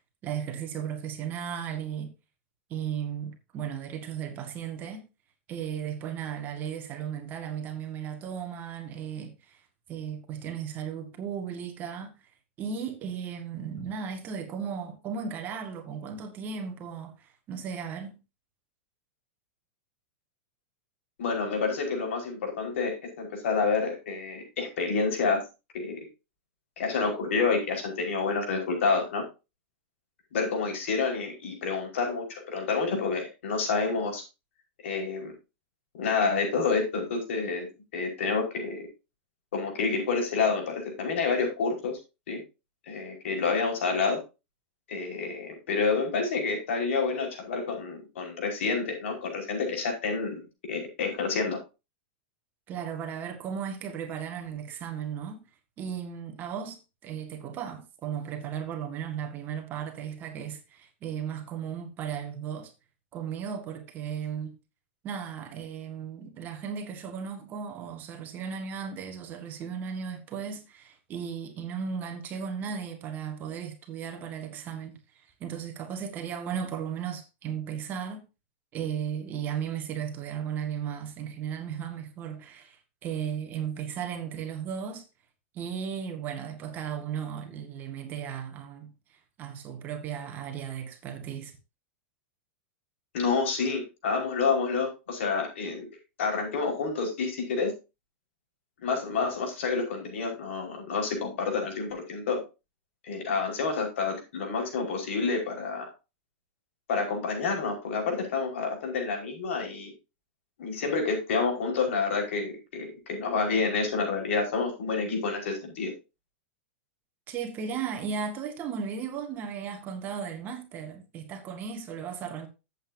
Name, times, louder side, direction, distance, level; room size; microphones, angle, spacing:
voice 1, 0.2-2.1 2.7-5.0 5.5-9.6 9.9-12.2 12.6-18.2 52.7-55.4 55.8-62.7 63.1-64.5 65.0-75.0 75.4-78.2 78.7-85.1 85.5-88.9 89.4-91.5 117.3-122.5, right 7 dB, 30° right, 2.0 m, -35 dB
voice 2, 21.2-25.4 25.7-26.0 26.8-29.2 30.3-34.2 34.8-35.3 35.9-37.7 37.9-38.9 39.5-42.0 42.3-42.4 42.9-44.2 44.9-50.4 50.7-51.6 93.1-95.8 96.2-97.7 98.8-102.4 103.0-105.9 106.9-109.9 110.6-115.9, left 4 dB, 75° left, 5.2 m, -28 dB
12.0 x 8.4 x 2.8 m
supercardioid pair, 150°, 7 cm